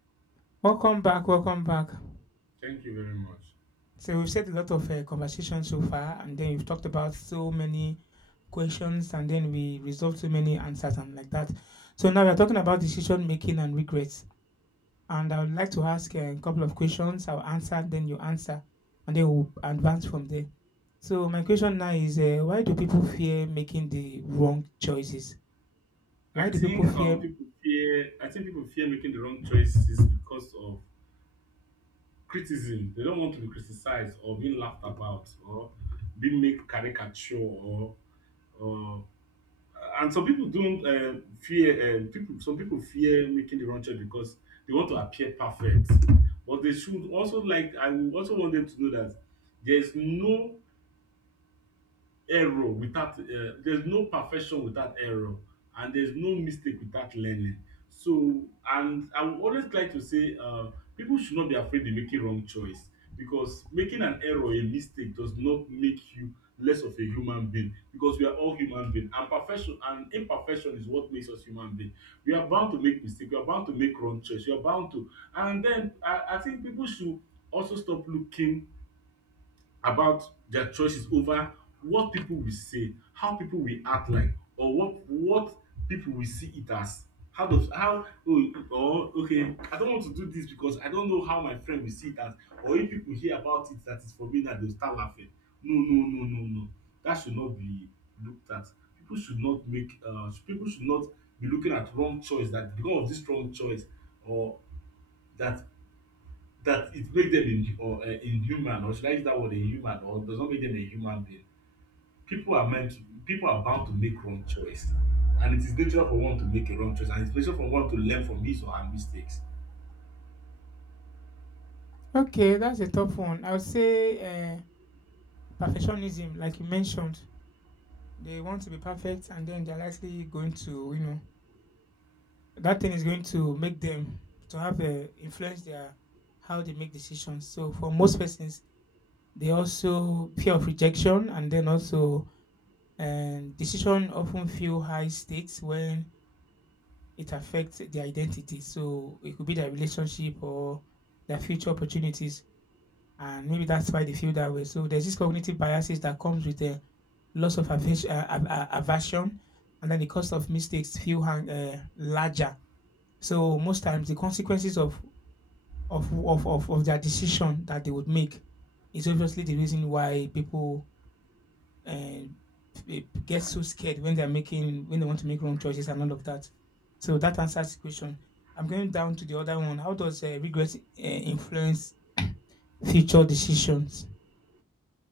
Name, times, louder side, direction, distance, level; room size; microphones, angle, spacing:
voice 1, 0.6-2.1 4.0-7.9 8.5-14.2 15.1-18.6 19.1-20.5 21.0-25.3 26.3-27.3 29.4-29.5 122.1-124.6 125.6-127.2 128.2-131.2 132.6-134.2 134.5-135.9 136.4-138.6 139.4-142.2 143.0-146.0 147.3-150.8 151.3-152.4 153.2-156.8 157.3-159.3 159.8-162.5 163.2-165.0 165.9-168.4 168.9-170.8 171.9-172.3 172.9-176.4 177.0-178.1 178.6-181.9 182.2-182.3 182.8-184.0, equal, 15° left, 0.4 m, -28 dB
voice 2, 2.6-3.4 26.3-27.2 27.6-30.7 32.3-35.7 36.2-37.9 38.6-39.0 39.7-44.3 44.7-49.1 49.6-50.6 52.3-55.4 55.7-57.6 58.0-60.7 61.0-62.8 63.2-66.3 66.6-77.2 77.5-78.6 79.8-81.5 81.8-84.3 84.6-85.6 85.9-87.0 87.3-95.3 95.6-96.6 97.0-97.9 98.2-98.6 99.1-101.1 101.4-103.8 104.3-104.6 105.4-105.6 106.6-111.4 112.3-119.4, right 3 dB, 80° right, 0.8 m, -28 dB
2.1 x 2.0 x 3.1 m
head